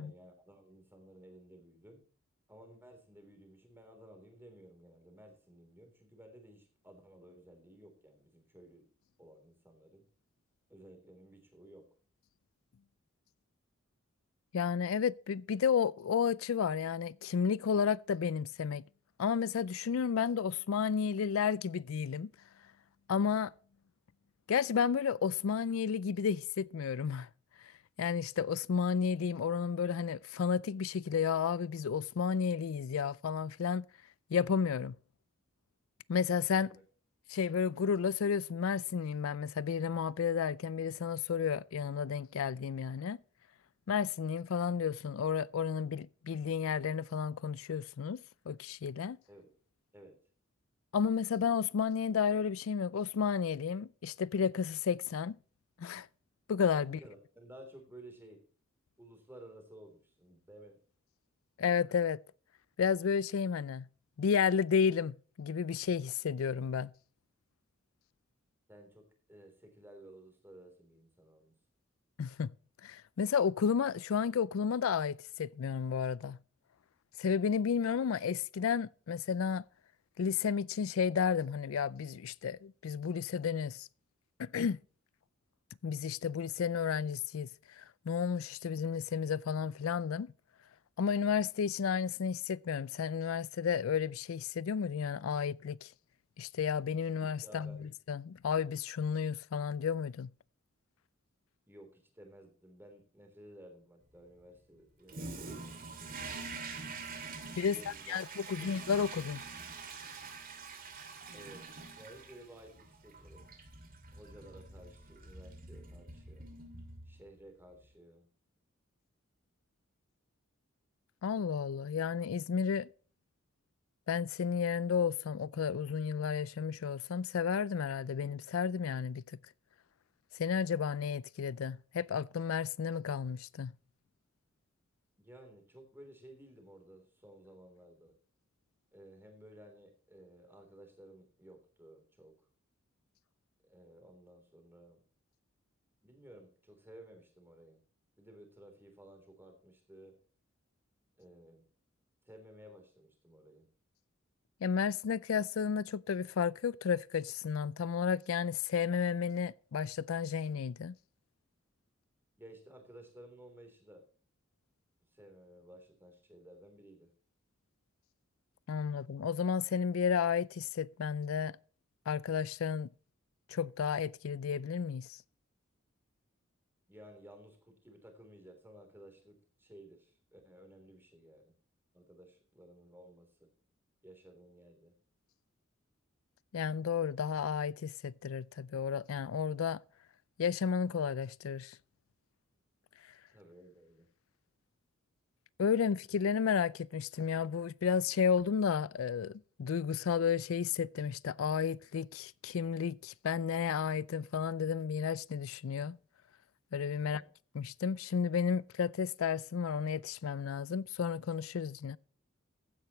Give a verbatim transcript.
Yani Adanalı insanların elinde büyüdü. Ama Mersin'de büyüdüğüm için ben Adanalıyım demiyorum genelde. Mersinliyim diyorum. Çünkü bende de hiç Adanalı özelliği yok yani. Bizim köylü olan insanların özelliklerinin birçoğu yok. Yani evet bir, bir de o, o açı var yani kimlik olarak da benimsemek. Ama mesela düşünüyorum ben de Osmaniyeliler gibi değilim. Ama gerçi ben böyle Osmaniyeli gibi de hissetmiyorum. Yani işte Osmaniyeliyim oranın böyle hani fanatik bir şekilde ya abi biz Osmaniyeliyiz ya falan filan yapamıyorum. Mesela sen Evet. şey böyle gururla söylüyorsun Mersinliyim ben mesela biriyle muhabbet ederken biri sana soruyor yanımda denk geldiğim yani. Mersinliyim falan diyorsun. Ora- oranın bil- bildiğin yerlerini falan konuşuyorsunuz o kişiyle. Evet. Evet. Ama mesela ben Osmaniye'ye dair öyle bir şeyim yok. Osmaniyeliyim. İşte plakası seksen. Bu kadar bir. Sen daha çok böyle şey uluslararası olmuşsun değil mi? Evet evet. Biraz böyle şeyim hani. Bir yerli değilim gibi bir şey hissediyorum ben. Sen çok e, seküler ve uluslararası bir insan olmuşsun. Mesela okuluma, şu anki okuluma da ait hissetmiyorum bu arada. Sebebini bilmiyorum ama eskiden mesela lisem için şey derdim hani ya biz işte biz bu lisedeniz. Biz işte bu lisenin öğrencisiyiz. Ne olmuş işte bizim lisemize falan filandım. Ama üniversite için aynısını hissetmiyorum. Sen üniversitede öyle bir şey hissediyor muydun yani aitlik? İşte ya benim üniversitem Ya burası. Abi biz şunluyuz falan diyor muydun? yok hiç demezdim. Ben nefret ederdim hatta üniversite üniversiteden. Bir de sen yani çok uzun yıllar okudun. Evet. Yani hiç öyle bir aitlik hissetmedim. Hocalara karşı, üniversiteye karşı, şehre karşı. Allah Allah. Yani İzmir'i ben senin yerinde olsam o kadar uzun yıllar yaşamış olsam severdim herhalde. Benimserdim yani bir tık. Seni acaba ne etkiledi? Hep aklım Mersin'de mi kalmıştı? Yani çok böyle şey değildim orada son zamanlarda. Ee, hem böyle hani e, arkadaşlarım yoktu çok. Ee, ondan sonra bilmiyorum çok sevememiştim orayı. Bir de böyle trafiği falan çok artmıştı. Ee, sevmemeye başlamıştım orayı. Ya Mersin'e kıyasladığında çok da bir farkı yok trafik açısından. Tam olarak yani sevmemeni başlatan şey neydi? Ya işte arkadaşlarımın olmayışı da sevmemeye başlatan şeylerden biriydi. Anladım. O zaman senin bir yere ait hissetmende arkadaşların çok daha etkili diyebilir miyiz? Yani yalnız kurt gibi takılmayacaksan arkadaşlık şeydir. e, önemli bir şey yani. Arkadaşlarının olması yaşadığın yerde. Yani doğru daha ait hissettirir tabii. Ora- yani orada yaşamanı kolaylaştırır. Tabii öyle öyle. Öyle mi fikirlerini merak etmiştim ya. Bu biraz şey oldum da e, duygusal böyle şey hissettim işte aitlik, kimlik, ben nereye aitim falan dedim. Miraç ne düşünüyor? Böyle bir merak etmiştim. Şimdi benim pilates dersim var ona yetişmem lazım. Sonra konuşuruz yine.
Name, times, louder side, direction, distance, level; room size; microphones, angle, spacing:
voice 1, 0.0-2.0 2.5-8.8 9.2-10.0 10.7-11.9 36.5-36.7 49.3-49.5 49.9-50.2 56.8-58.4 59.0-60.8 68.7-71.6 97.4-97.9 101.7-105.8 107.6-108.2 108.5-108.8 111.3-111.6 111.9-113.5 114.1-116.5 117.0-118.3 135.2-138.1 138.9-142.5 143.6-145.0 146.0-147.8 148.2-150.1 151.2-151.6 152.2-153.6 162.4-164.1 165.1-167.1 176.9-181.5 181.9-183.5 184.0-185.0 193.3-194.1 207.0-207.3, right 1 dB, 10° right, 3.5 m, -55 dB
voice 2, 14.5-18.8 19.2-22.3 23.1-23.5 24.5-27.3 28.0-33.8 34.3-34.9 36.1-36.8 37.3-43.2 43.9-49.2 50.9-55.4 55.8-56.1 56.5-57.0 61.6-62.2 62.8-63.9 64.2-66.9 72.2-72.5 72.8-76.4 77.2-79.6 80.2-83.9 84.4-84.8 85.8-87.5 87.8-90.3 91.0-95.9 96.4-100.3 107.6-109.4 121.2-122.9 124.1-129.2 130.4-133.7 154.6-161.0 168.7-171.6 172.1-172.9 173.5-175.1 186.5-189.8 190.4-191.8 195.6-199.3 199.6-206.0 206.7-207.2 207.5-212.0, left 7 dB, 90° left, 0.4 m, -32 dB
Toilet flush, 105.1-117.4, right 4 dB, 45° right, 2.5 m, -46 dB
15.0 x 10.5 x 3.1 m
head